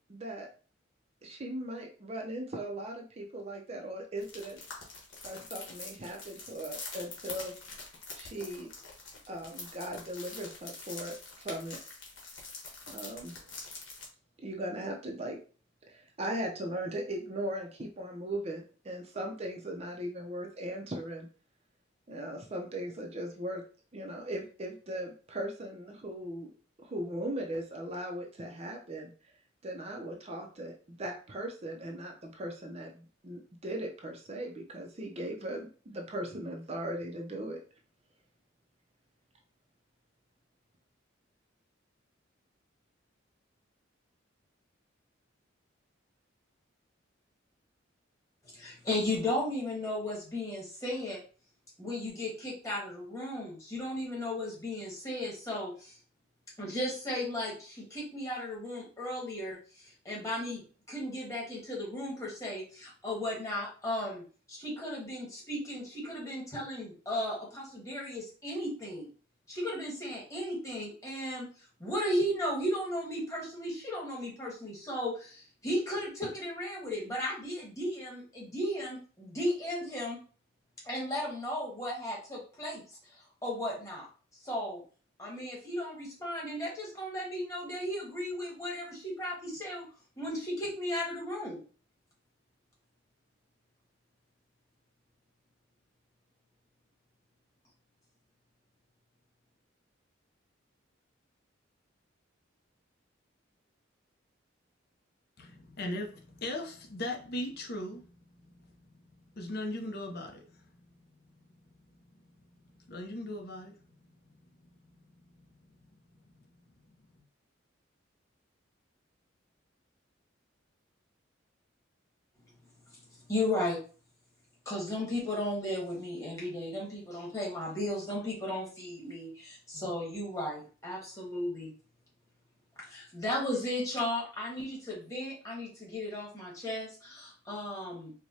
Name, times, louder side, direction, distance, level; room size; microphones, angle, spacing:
voice 1, 0.1-0.5 1.2-4.6 5.2-7.5 8.2-8.7 9.3-11.8 12.9-13.3 14.4-15.4 15.9-21.3 22.1-23.6 23.9-29.1 29.6-37.6, right 1 dB, 30° right, 0.6 m, -38 dB
sound 1, 4.2-14.0, left 3 dB, 80° left, 1.2 m, -45 dB
voice 2, 48.5-51.2 51.8-56.0 56.6-60.6 60.9-69.1 69.5-71.5 71.8-80.2 80.8-84.1 84.4-84.8 85.2-89.9 90.2-91.6 123.3-123.8 124.6-131.7 132.9-138.1, left 1 dB, 15° left, 1.3 m, -35 dB
voice 3, 105.4-108.2 108.5-108.9 109.4-110.7 112.8-113.8, left 1 dB, 50° left, 0.7 m, -38 dB
4.6 x 2.2 x 2.7 m
head